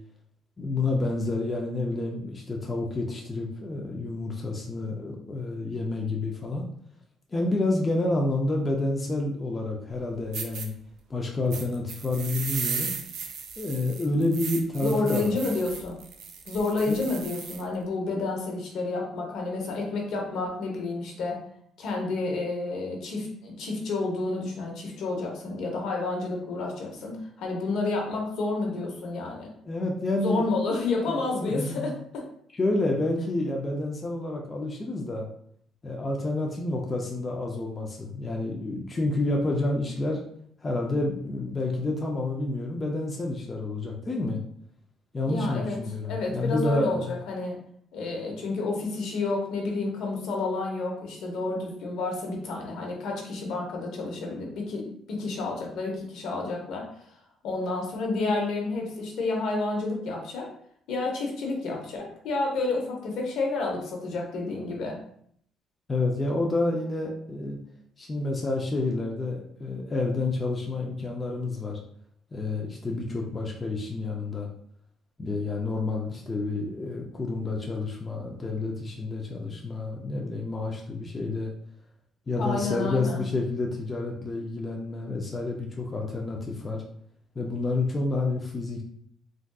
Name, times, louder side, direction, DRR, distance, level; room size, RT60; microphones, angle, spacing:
voice 1, 0.6-6.6 7.3-10.7 11.1-12.9 13.6-15.3 16.9-17.1 29.6-30.5 31.0-31.9 32.5-35.3 35.8-40.2 40.6-44.4 45.1-47.1 65.9-67.6 68.0-71.8 72.3-74.5 75.2-81.5 82.3-86.8 87.4-88.8, left 2 dB, 20° left, -1 dB, 0.4 m, -29 dB
sound 1, 9.9-10.0 10.3-10.7 11.5-17.6, right 6 dB, 70° right, 0.4 m, -36 dB
voice 2, 14.8-16.0 16.5-21.4 21.8-29.5 30.2-32.3 45.3-47.6 47.9-56.9 57.4-60.5 60.9-65.0 82.4-83.2, left 3 dB, 75° left, 0 dB, 0.8 m, -30 dB
3.5 x 2.5 x 2.2 m, 0.66 s
cardioid pair, 140°, 0 cm